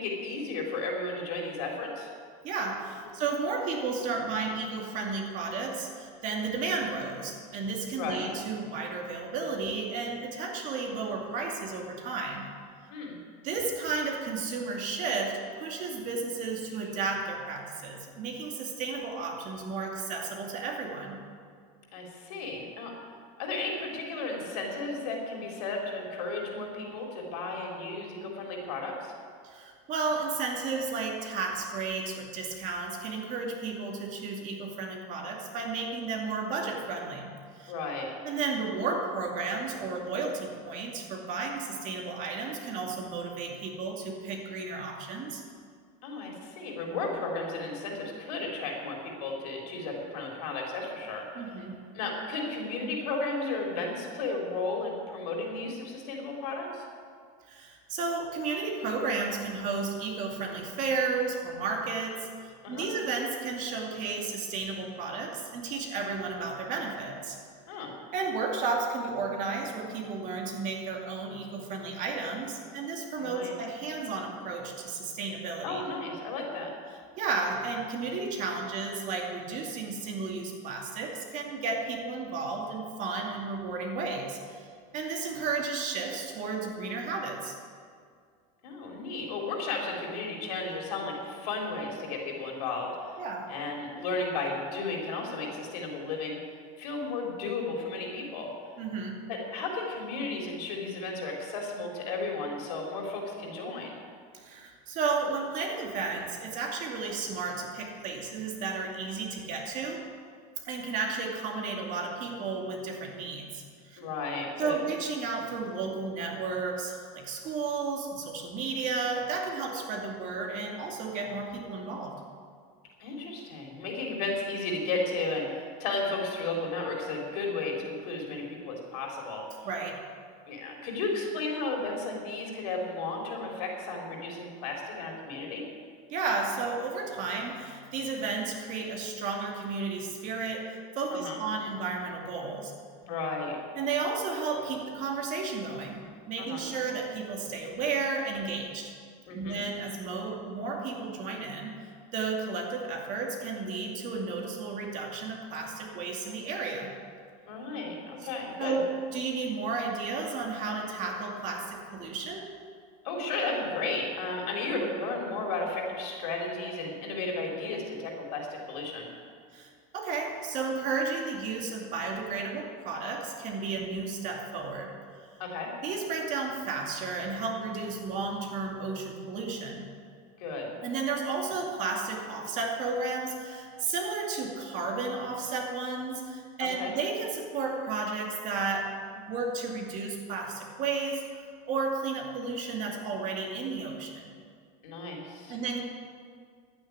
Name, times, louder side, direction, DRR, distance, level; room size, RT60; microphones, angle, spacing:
voice 1, 0.0-2.1 8.0-8.3 12.9-13.2 21.9-23.1 23.4-29.1 37.7-38.1 46.0-51.7 51.9-56.8 62.6-62.9 67.7-67.9 73.2-73.6 75.6-76.7 88.6-93.2 93.5-96.4 96.8-98.5 99.3-104.0 114.0-114.8 123.0-129.7 130.5-135.7 141.1-141.4 143.0-143.6 146.4-146.7 149.3-149.7 157.5-158.8 163.0-169.1 175.4-175.7 180.4-180.7 186.6-186.9 194.8-195.6, left 3 dB, 75° left, 0 dB, 3.8 m, -34 dB
voice 2, 2.4-12.5 13.4-21.2 29.4-37.3 37.6-37.7 38.2-45.4 51.4-51.8 57.5-67.4 68.1-75.8 77.2-84.7 84.9-87.5 93.2-93.5 98.8-99.2 104.3-110.1 110.6-114.0 114.6-122.2 129.6-130.0 136.1-142.7 143.8-146.0 146.3-148.9 149.3-156.9 158.6-162.5 169.5-174.9 175.8-179.8 180.8-189.0 189.3-194.3 195.5-195.8, right 4 dB, 40° right, 1 dB, 2.4 m, -33 dB
11.5 x 9.9 x 9.6 m, 2.1 s
supercardioid pair, 155°, 20 cm